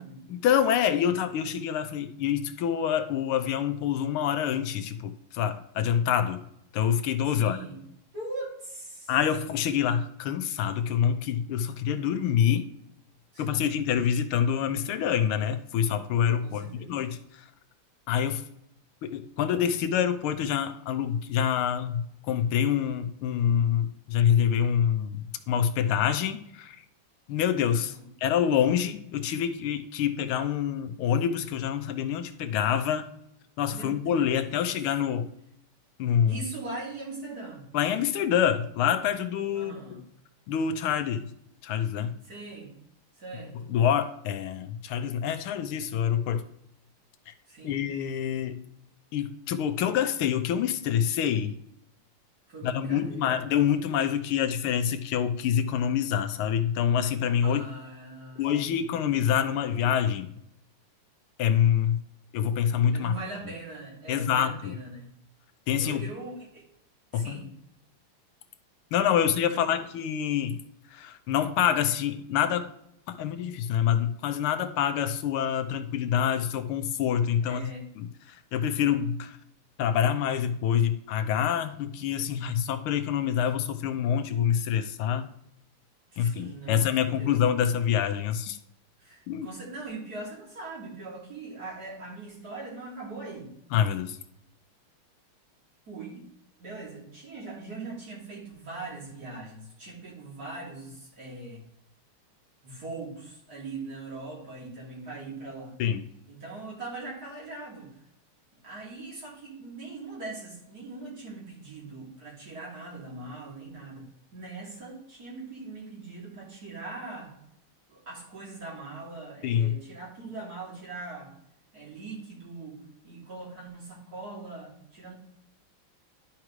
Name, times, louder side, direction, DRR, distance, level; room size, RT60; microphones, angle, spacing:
voice 1, 0.3-6.4 6.7-7.6 9.1-12.7 13.4-16.6 16.9-17.4 18.1-18.5 19.0-26.8 27.3-27.9 28.2-33.0 33.6-35.3 36.0-36.3 37.7-39.7 40.5-41.3 41.6-42.2 43.7-46.4 47.6-48.6 49.1-51.5 52.6-57.7 58.4-60.3 61.4-62.0 62.3-63.1 64.1-64.8 65.7-66.0 67.1-67.4 68.9-70.6 70.9-72.7 73.1-77.6 78.0-78.1 78.5-79.4 79.8-85.3 86.2-88.6 89.3-89.5 93.7-94.2 105.8-106.0 119.4-119.8, left 9 dB, 85° left, 9 dB, 1.6 m, -26 dB
voice 2, 7.3-7.8 8.1-9.1 13.3-13.8 16.4-17.0 27.8-28.1 33.6-34.4 36.3-37.7 39.5-40.0 42.2-42.7 43.2-43.7 47.5-47.8 52.5-53.5 57.4-59.0 62.9-65.1 65.8-66.6 67.1-67.5 69.5-69.8 77.4-77.9 83.4-83.5 86.1-87.4 89.0-93.5 95.9-96.2 96.6-101.6 102.6-105.8 106.3-108.0 108.6-114.1 114.3-117.3 117.9-121.3 121.7-125.1, right 3 dB, 45° right, -4 dB, 3.1 m, -41 dB
12.0 x 4.7 x 3.1 m, 0.76 s
omnidirectional pair, 2.3 m